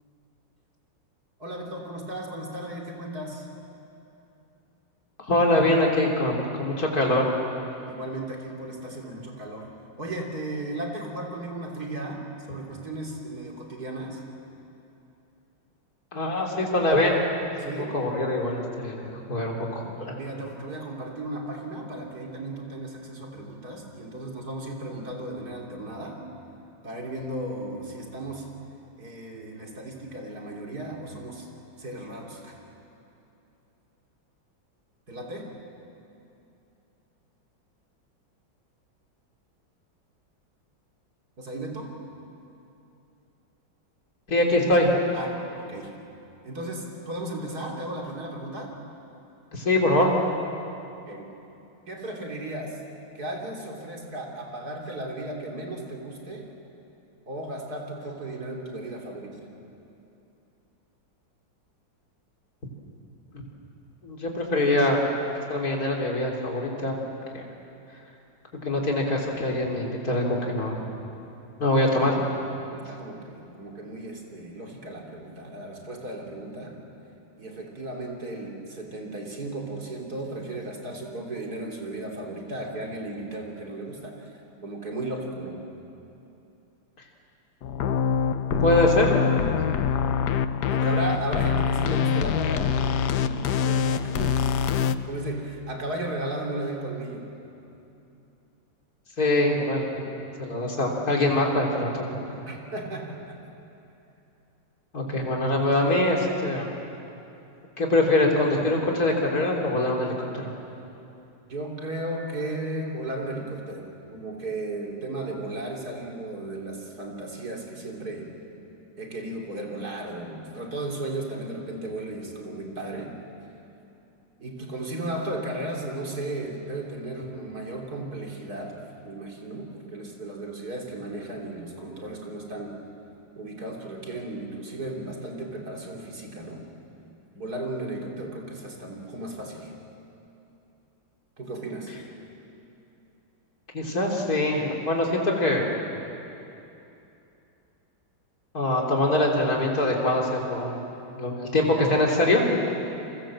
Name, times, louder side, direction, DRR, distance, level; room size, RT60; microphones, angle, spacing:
voice 1, 1.4-3.5 7.9-9.7 10.0-14.2 17.6-17.9 20.2-26.2 26.8-28.5 29.0-31.5 31.8-32.6 35.1-35.5 41.4-42.0 45.1-45.9 46.4-48.8 51.1-51.3 51.9-52.8 53.1-56.4 57.3-59.4 72.7-76.8 77.4-84.3 84.6-85.6 90.7-97.3 102.4-103.4 111.5-118.3 119.0-123.1 124.4-128.8 129.0-132.8 133.4-136.6 137.4-139.7 141.4-141.9, right 1 dB, 50° right, 0 dB, 3.8 m, -35 dB
voice 2, 5.3-7.3 16.1-17.2 17.6-20.2 44.3-44.9 49.5-50.3 64.0-65.1 65.5-66.9 67.3-67.4 68.6-70.8 71.6-72.3 88.5-89.3 99.2-100.0 100.4-102.2 104.9-106.7 107.8-110.5 143.7-145.8 148.5-150.8 151.2-152.4, left 1 dB, 45° left, -1 dB, 4.0 m, -23 dB
sound 1, 87.6-95.0, left 7 dB, 65° left, 1.3 m, -24 dB
29.5 x 24.0 x 7.7 m, 2.8 s
omnidirectional pair, 2.2 m